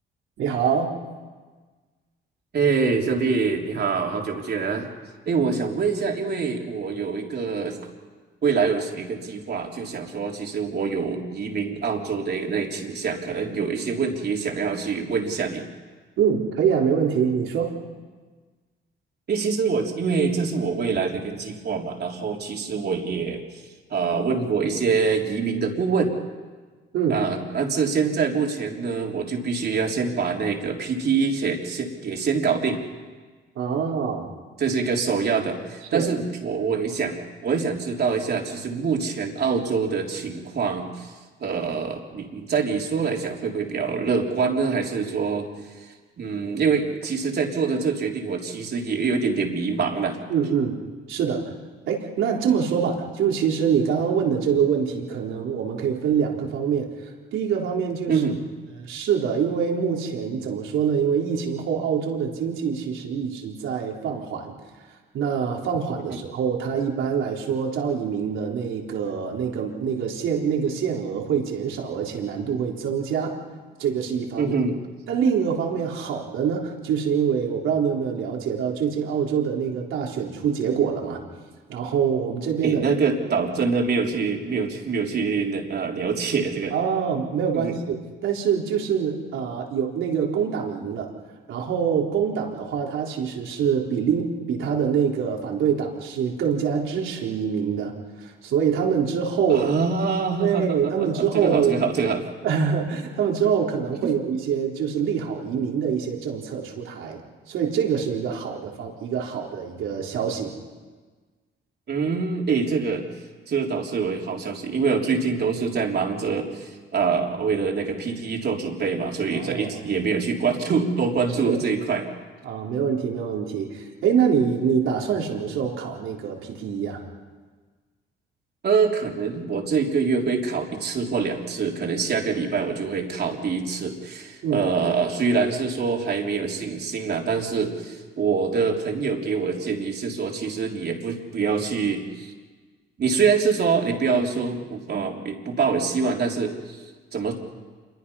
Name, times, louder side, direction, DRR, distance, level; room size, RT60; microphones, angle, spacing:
voice 1, 0.4-0.9 16.2-17.7 26.9-27.2 33.6-34.3 35.9-36.1 50.3-50.8 51.1-51.4 51.9-56.9 57.3-58.1 58.8-64.5 65.1-73.3 73.8-74.5 75.1-81.2 81.7-82.8 86.7-91.1 91.5-97.9 98.2-99.7 100.4-101.8 102.4-107.2 107.5-110.5 119.3-119.8 121.4-121.6 122.4-127.0 134.4-134.6, right 7 dB, 80° right, 0 dB, 4.0 m, -25 dB
voice 2, 2.5-4.9 5.3-7.8 8.4-15.6 19.3-23.4 23.9-26.1 27.1-32.8 34.6-41.1 41.4-45.5 45.8-50.2 58.1-58.4 66.1-66.2 74.4-74.8 82.6-86.7 87.5-87.8 99.5-102.3 104.0-104.1 111.9-113.0 113.5-122.1 128.6-142.3 143.0-147.3, right 5 dB, 55° right, 1 dB, 3.7 m, -25 dB
27.5 x 23.0 x 5.7 m, 1.4 s
cardioid pair, 90°, 20 cm